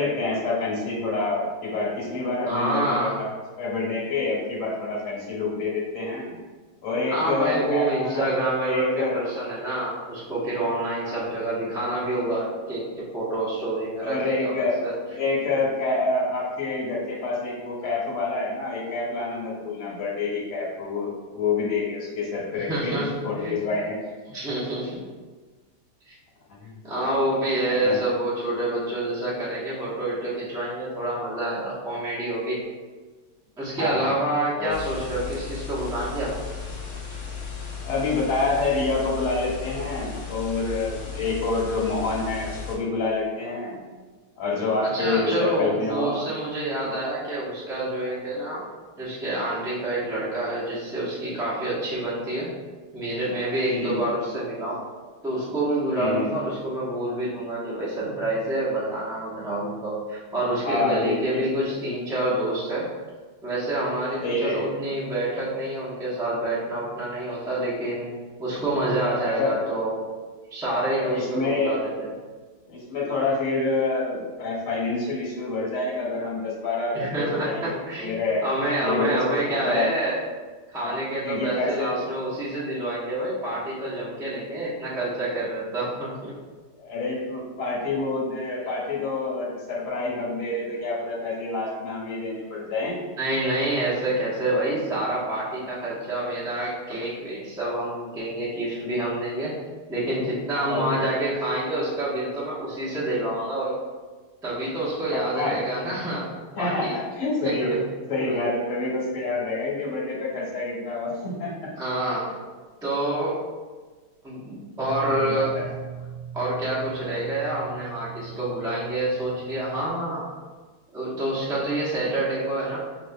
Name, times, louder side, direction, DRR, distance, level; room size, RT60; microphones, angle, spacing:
voice 1, 0.0-3.3 3.6-6.4 6.8-8.3 8.6-9.2 11.0-11.2 14.0-14.8 15.1-24.0 26.6-27.0 27.7-28.0 33.8-34.2 34.6-34.7 37.8-43.8 44.4-46.3 46.8-46.9 53.7-54.1 56.0-56.3 60.6-61.4 64.2-64.6 69.3-69.6 70.9-71.7 72.7-78.4 78.8-79.9 80.8-81.0 81.2-82.0 86.8-93.0 100.5-101.0 105.1-105.6 106.6-107.7 108.1-111.5 115.2-115.7, left 3 dB, 85° left, -7 dB, 2.0 m, -27 dB
voice 2, 2.4-3.2 7.1-14.5 14.8-14.9 22.7-23.6 24.3-24.9 26.1-26.2 26.8-32.6 33.6-36.3 44.8-48.6 49.0-52.5 52.9-54.8 55.2-62.9 63.4-68.1 68.4-70.1 70.5-72.1 76.9-78.1 78.4-80.2 80.7-86.4 93.2-99.6 99.9-103.8 104.4-107.0 107.4-107.8 111.8-112.3 112.8-113.4 114.2-115.6 116.3-120.3 120.9-122.8, right 1 dB, 5° right, -8 dB, 0.4 m, -27 dB
sound 1, 34.7-42.8, left 5 dB, 60° left, 1.2 m, -35 dB
sound 2, 114.8-119.9, right 7 dB, 70° right, 0.9 m, -39 dB
7.2 x 2.5 x 2.3 m, 1.4 s
omnidirectional pair, 2.3 m